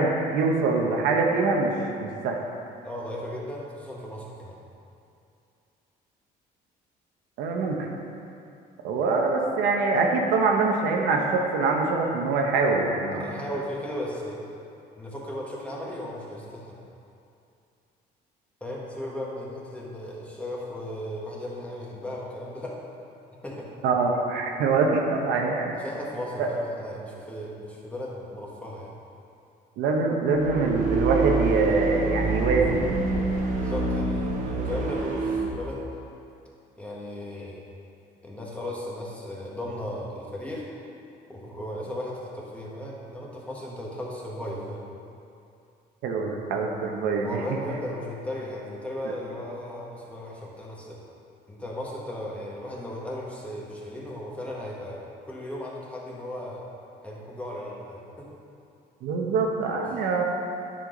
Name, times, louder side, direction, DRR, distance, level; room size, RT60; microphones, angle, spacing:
voice 1, 0.0-1.7 2.0-2.4 7.4-7.9 8.8-13.3 23.8-25.8 26.4-26.5 29.8-32.8 46.0-47.3 59.0-60.2, right 4 dB, 85° right, 1 dB, 1.0 m, -24 dB
voice 2, 2.8-4.6 13.2-14.4 15.0-16.8 18.6-22.8 23.4-23.7 25.7-28.9 33.5-35.9 36.8-37.6 38.2-40.7 41.3-44.8 47.2-51.0 51.5-56.6 57.0-58.3, left 1 dB, 10° left, -4 dB, 1.5 m, -36 dB
sound 1, 30.3-35.6, right 3 dB, 50° right, 1.2 m, -26 dB
9.4 x 5.7 x 3.9 m, 2.6 s
cardioid pair, 110°, 17 cm